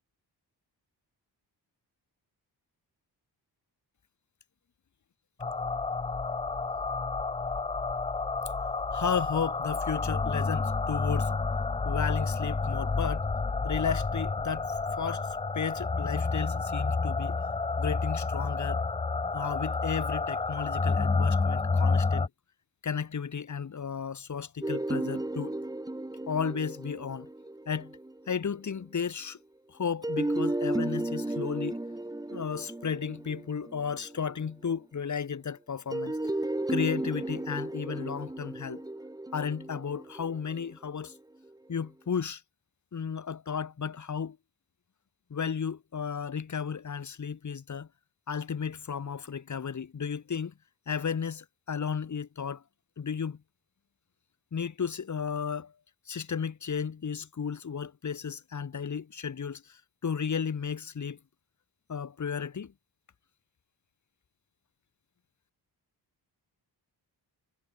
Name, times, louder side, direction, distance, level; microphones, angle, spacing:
sound 1, 5.4-22.3, left 4 dB, 15° left, 0.4 m, -29 dB
voice 1, 8.9-11.3 11.8-13.3 13.6-15.3 15.5-17.4 17.8-18.8 19.3-22.3 22.8-25.5 26.3-27.3 27.7-28.0 28.3-29.4 29.7-31.8 32.3-36.2 36.7-38.8 39.3-41.1 41.7-42.4 42.9-44.4 45.3-47.9 48.3-50.5 50.9-52.6 53.0-53.4 54.5-55.7 56.1-61.2 61.9-62.7, left 6 dB, 45° left, 2.1 m, -34 dB
sound 2, 24.6-28.5 30.0-34.5 35.9-41.1, right 1 dB, 10° right, 1.5 m, -34 dB
wide cardioid pair, 110°, 40 cm